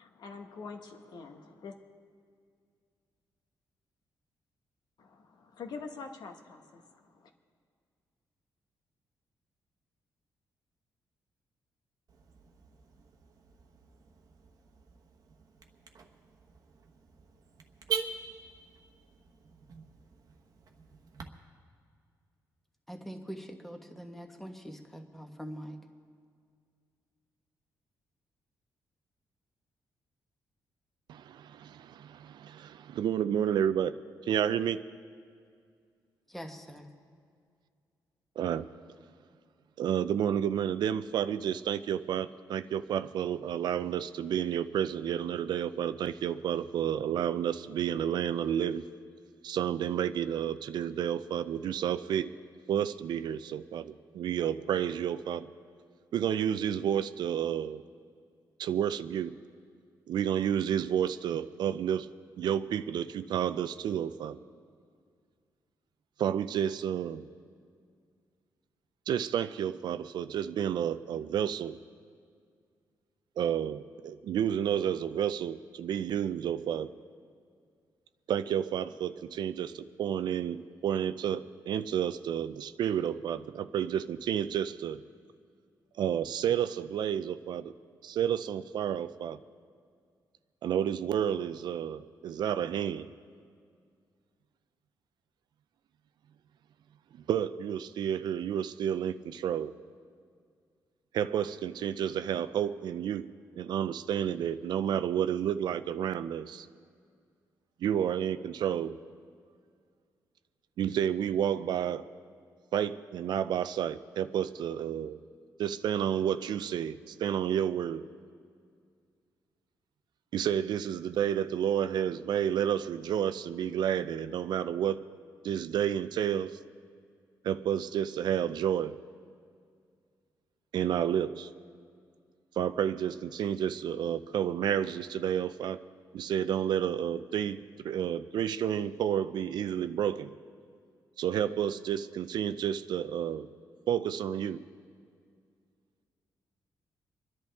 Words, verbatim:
And I'm going to end this. Forgive us our trespasses. I think we should go to the next one. She's cut off her mic. Good morning, good morning, everybody. Can y'all hear me? Yes, sir. All right. Uh, good morning, good morning. Dear Father, we just thank you, Father. Thank you, Father, for allowing us to be in your presence yet another day, oh Father. Thank you, Father, for allowing us to be in the land of the living. Some didn't make it uh, to this day, oh Father. Would you saw fit for us to be here? So, Father, we uh, praise you, oh Father. We're gonna use this voice to uh, to worship you. We're gonna use this voice to uplift your people that you called us to, oh Father. Father, we just uh, just thank you, oh Father, for just being a, a vessel, uh, using us as a vessel to be used, oh Father. Thank you, oh Father, for continuing just to pouring in, pouring into into us the, the Spirit, oh Father. I pray just continue just to uh, set us ablaze, oh Father. Set us on fire, oh Father. I know this world is uh is out of hand, but you are still here. You are still in control. Help us continue just to have hope in you and understanding that no matter what it look like around us, you are in control. You said we walk by faith and not by sight. Help us to uh, just stand on what you said, stand on your word. You said this is the day that the Lord has made. Let us rejoice and be glad in it. No matter what this day entails, help us just to have joy in our lips. So I pray just continue just to uh, cover marriages today, oh Father. You said don't let a, a three, three, uh, three string cord be easily broken. So help us just continue just to uh, focus on you.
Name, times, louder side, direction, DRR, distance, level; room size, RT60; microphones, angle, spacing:
voice 1, 0.0-1.7 5.0-7.3, left 4 dB, 65° left, 5 dB, 1.2 m, -45 dB
Car / Alarm, 12.1-21.3, right 7 dB, 55° right, 1.0 m, -43 dB
voice 2, 22.9-25.8 36.3-36.9, equal, 5° left, 4 dB, 1.4 m, -43 dB
voice 3, 31.1-34.0 34.3-34.8 38.4-38.7 39.8-48.8 49.4-52.4 52.7-55.5 56.1-57.8 58.6-59.4 60.1-62.1 62.4-64.4 66.2-67.3 69.1-71.8 73.4-76.9 78.3-85.0 86.0-87.7 88.0-89.4 90.6-93.1 97.3-99.8 101.1-103.3 103.6-106.7 107.8-109.0 110.8-112.1 112.7-115.2 115.6-118.1 120.3-125.1 125.4-126.6 127.4-129.0 130.7-131.5 132.6-135.8 136.1-140.3 141.2-143.5 143.9-144.6, right 9 dB, 70° right, 13 dB, 0.4 m, -30 dB
28.5 x 10.5 x 3.5 m, 2.2 s
cardioid pair, 110°, 8 cm